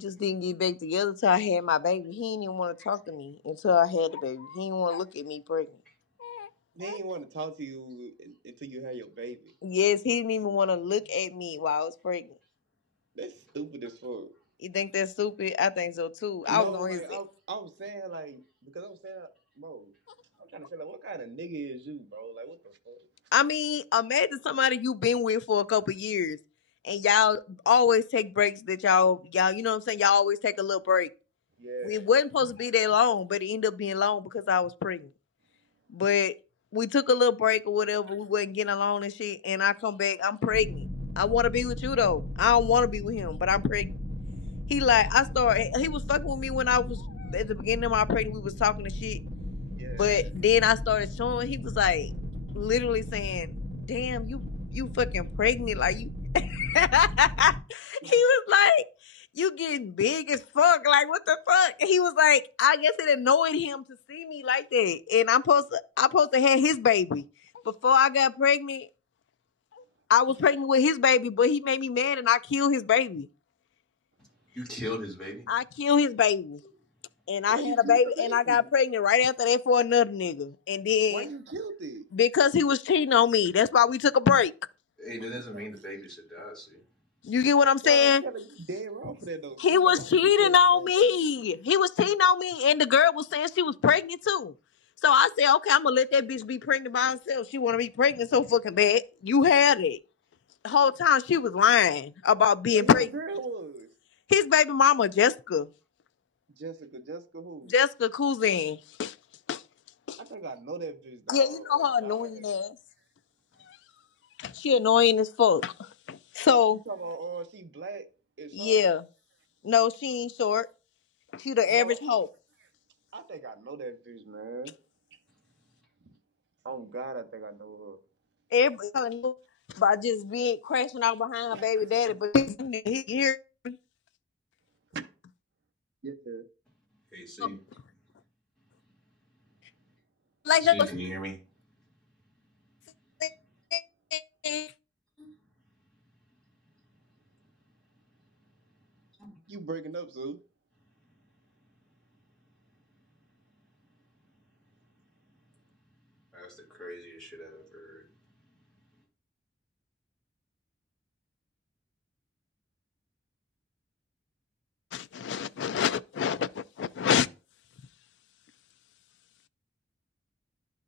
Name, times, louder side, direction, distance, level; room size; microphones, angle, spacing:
voice 1, 0.0-5.7 6.2-6.5 6.8-7.0 9.6-12.3 14.6-17.2 23.3-26.4 26.8-31.1 31.8-35.1 35.9-36.3 36.7-40.9 41.2-43.9 44.7-49.2 49.9-52.1 52.5-53.5 53.9-54.5 54.7-56.1 56.3-58.8 59.4-67.2 67.7-68.9 69.7-69.8 70.1-73.3 75.5-76.6 77.3-81.3 82.1-84.5 87.2-88.2 89.6-94.5 95.0-100.0 100.6-103.1 104.3-105.7 107.7-109.1 109.5-109.6 110.1-110.2 111.3-112.8 113.7-113.8 114.4-116.8 118.5-119.1 119.6-120.7 121.3-122.3 128.5-129.3 129.7-133.4 133.6-133.8 137.4-137.5 140.5-140.9 143.2-143.3 143.7-143.8 144.1-144.7 164.9-167.3, left 7 dB, 75° left, 0.3 m, -24 dB
voice 2, 6.8-9.5 13.1-14.3 16.4-19.3 19.6-19.9 20.4-23.1 31.6-32.1 49.7-50.1 58.0-58.1 77.5-78.7 81.1-82.1 85.5-85.7 87.8-90.1 90.4-91.1 102.7-103.9 106.6-107.7 110.2-112.5 116.9-118.1 118.4-118.8 121.8-122.1 123.1-124.7 126.0-126.1 126.6-128.0 131.5-131.8 134.9-135.0 136.0-136.4 149.5-150.4, right 3 dB, 65° right, 0.7 m, -38 dB
Rocket Thrust effect, 40.5-57.6, left 1 dB, 40° right, 1.8 m, -36 dB
voice 3, 74.5-75.5 85.0-86.8 137.1-137.6 140.6-141.4 145.2-145.3 149.2-149.4 156.3-158.0 158.5-158.6, left 1 dB, 5° left, 2.5 m, -39 dB
11.5 x 4.1 x 2.5 m
head